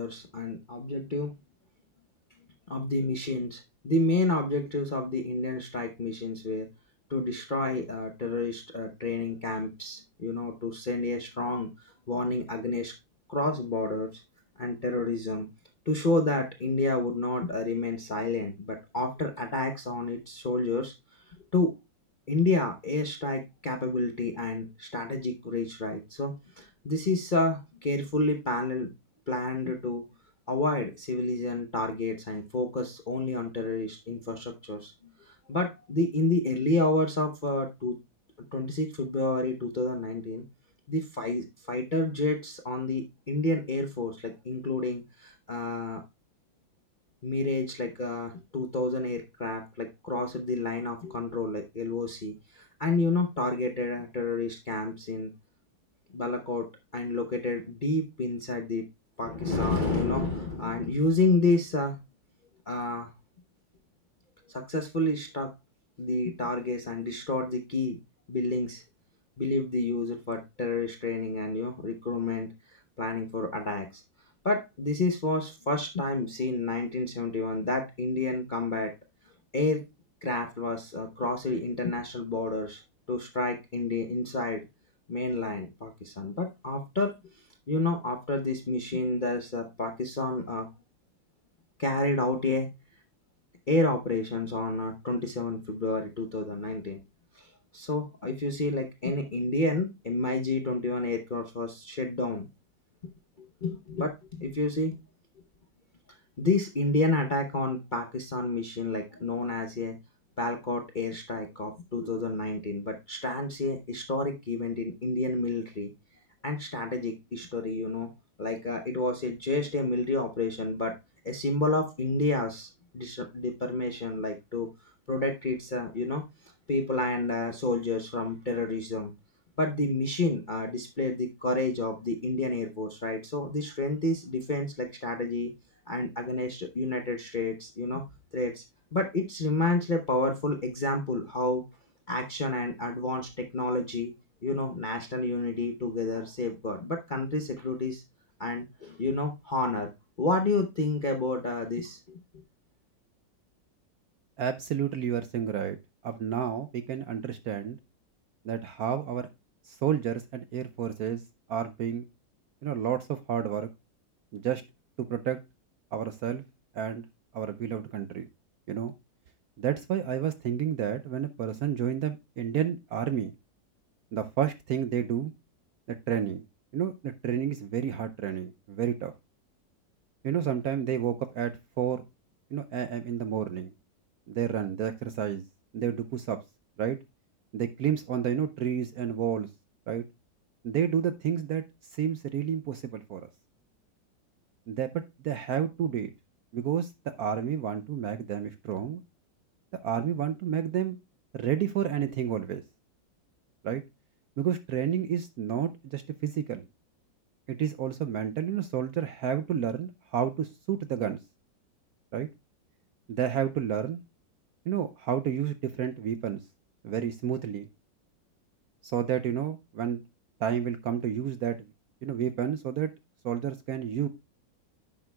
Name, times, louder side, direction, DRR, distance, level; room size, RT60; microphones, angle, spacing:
voice 1, 0.0-1.3 2.7-6.7 7.1-11.7 12.1-12.9 13.3-14.1 14.6-15.5 15.9-20.9 21.5-21.7 22.3-28.9 29.3-30.0 30.5-34.9 35.2-38.0 38.5-40.4 40.9-46.0 47.2-55.3 56.1-56.7 56.9-58.9 59.2-62.0 62.7-63.1 64.5-65.5 66.0-68.0 68.3-68.8 69.4-74.0 74.4-78.9 79.5-79.8 80.2-82.8 83.1-84.6 85.1-87.1 87.7-90.7 91.8-92.7 93.7-97.0 97.3-97.5 97.7-102.5 103.4-104.9 106.4-109.9 110.4-115.9 116.4-118.1 118.4-120.9 121.2-122.7 122.9-124.7 125.1-126.2 126.7-129.1 129.6-135.5 135.9-138.0 138.3-138.6 138.9-141.6 142.1-144.1 144.4-148.0 148.4-149.9 150.2-152.2, left 2 dB, 45° left, 3 dB, 0.6 m, -29 dB
voice 2, 154.4-155.8 156.0-157.8 158.4-159.3 159.6-161.2 161.5-162.0 162.6-163.7 164.3-164.6 165.0-165.4 165.9-166.4 166.8-167.0 167.3-168.3 168.7-168.9 169.6-173.3 174.1-175.3 176.1-176.4 176.7-179.1 180.2-181.5 181.8-182.0 182.5-183.7 184.3-185.4 185.7-186.4 186.8-187.0 187.5-189.5 189.9-190.0 190.6-191.6 191.9-193.3 194.7-196.1 196.5-196.9 197.2-199.0 199.8-201.0 201.3-202.6 203.6-203.8 204.4-206.7 207.5-211.2 212.1-212.3 213.1-214.0 214.7-216.4 216.8-217.7 218.9-220.0 220.4-221.6 222.0-222.9 223.2-224.1, right 9 dB, 70° right, 10 dB, 0.9 m, -30 dB
10.5 x 7.5 x 2.3 m, 0.23 s
omnidirectional pair, 2.1 m